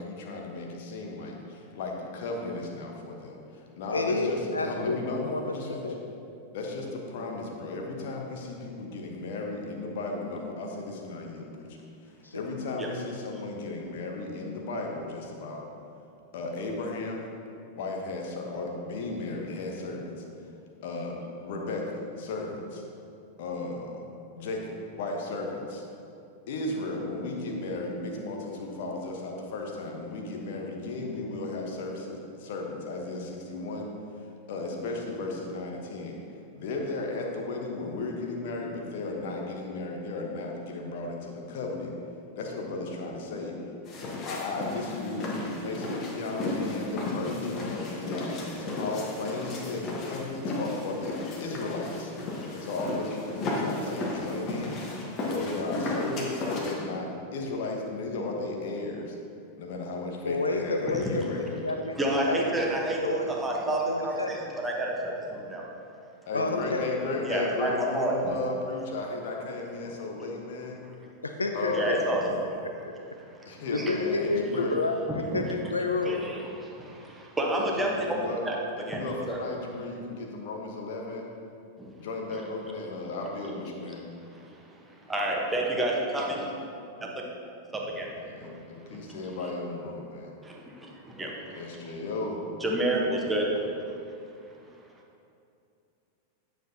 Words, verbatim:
I'm trying to make it seem like like the covenant is now for them. Nah, it's just no, let me know. No, just finish. That's just a promise, bro. Every time we see people getting married in the Bible, I'll say this now, you preacher. Every time yep. we see someone getting married in the Bible, just about uh, Abraham, wife had certain, or being married had servants. Uh, Rebecca, servants. Uh, Jacob, wife, servants. Israel, when we get married, mixed multitude follows us out the first time. When we get married again, we will have servants. Isaiah sixty-one, uh, especially verses nine and ten. They're there at the wedding when we're getting married, but they are not getting married. They are not getting brought into the covenant. That's what brother's trying to say. I disagree with basically theology and the verse. All claims to the all Israelites. So all Israelites, and neither are they heirs, no matter how much faith they have. Yo, I hate to, I hate to move the hot topic conversation, but I gotta shut this one down. Hey, Greg, hey, Greg, yeah, Greg, I'm hard. Uh, preach, I hate I came in so late, man. Uh, yeah, it's awesome. Yeah, but I'm gonna definitely open that again. You know, you can get the Romans eleven, join back up, and uh, I'll be with you, man. All right, thank you guys for coming. Nothing, stuff again. Peace to everybody in the room, man. Yep. Jameer was good.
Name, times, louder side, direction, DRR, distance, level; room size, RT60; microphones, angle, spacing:
voice 1, 0.0-5.9 6.5-15.7 16.3-17.2 17.8-20.2 20.8-21.1 21.4-22.8 23.4-24.1 24.3-25.8 26.5-33.9 34.5-41.9 42.3-43.7 44.0-54.8 55.2-59.2 59.6-61.6 66.3-70.8 71.5-72.1 73.4-74.8 77.6-78.4 78.8-81.3 82.0-84.0 88.2-90.3 91.5-92.4, left 2 dB, 55° left, 1 dB, 1.0 m, -35 dB
voice 2, 3.9-5.0 5.3-5.5 5.8-6.0 12.2-12.5 60.2-62.7 63.0-63.3 63.9-64.3 66.3-67.0 71.2-72.0 73.4-76.2, left 3 dB, 80° left, 4 dB, 0.4 m, -29 dB
sound 1, 43.9-56.7, left 2 dB, 35° left, 1.2 m, -34 dB
voice 3, 62.0-65.6 67.2-68.4 71.7-72.6 73.4-73.9 75.3-75.4 76.0-78.2 78.5-78.6 78.8-79.4 81.8-81.9 84.5-86.4 87.7-88.1 88.9-89.0 90.4-91.6 92.6-94.0, right 1 dB, 10° right, -2 dB, 1.1 m, -30 dB
9.0 x 6.8 x 2.8 m, 2.6 s
figure-of-eight pair, 90°, 0 cm